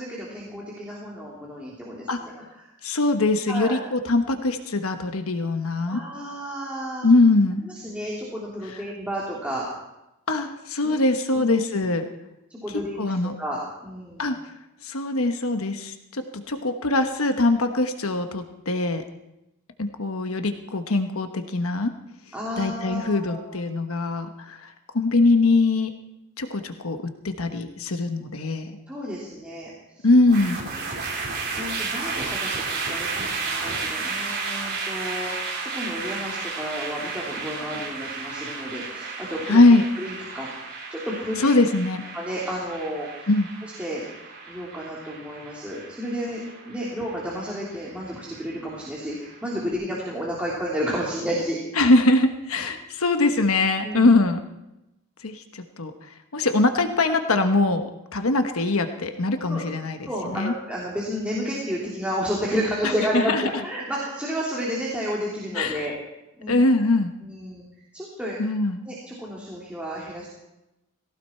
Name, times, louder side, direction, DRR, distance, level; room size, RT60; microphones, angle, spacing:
voice 1, 0.0-2.4 3.5-3.8 5.9-7.1 7.8-9.7 10.8-11.0 11.3-11.9 12.5-13.0 13.4-14.3 22.3-23.6 28.9-29.7 30.0-30.1 30.7-30.8 31.5-39.6 40.0-40.5 40.9-41.5 42.1-43.3 43.6-44.0 44.5-51.6 53.8-54.1 59.5-59.6 60.1-65.9 66.4-66.6 67.2-67.6 67.9-68.4 68.8-70.3, equal, 5° right, -6 dB, 2.9 m, -31 dB
voice 2, 2.8-6.0 7.0-7.6 8.6-8.8 10.3-12.0 13.0-13.3 14.2-14.5 14.8-19.0 19.8-21.9 22.6-25.9 26.4-28.7 30.0-30.6 39.5-39.8 41.4-42.0 43.3-43.5 51.7-54.4 55.2-60.5 62.8-63.4 65.5-65.9 66.5-67.1 68.4-68.8, left 2 dB, 80° left, 7 dB, 1.2 m, -22 dB
sound 1, 30.3-49.5, right 4 dB, 50° right, 4.1 m, -33 dB
18.5 x 17.0 x 4.4 m, 0.92 s
head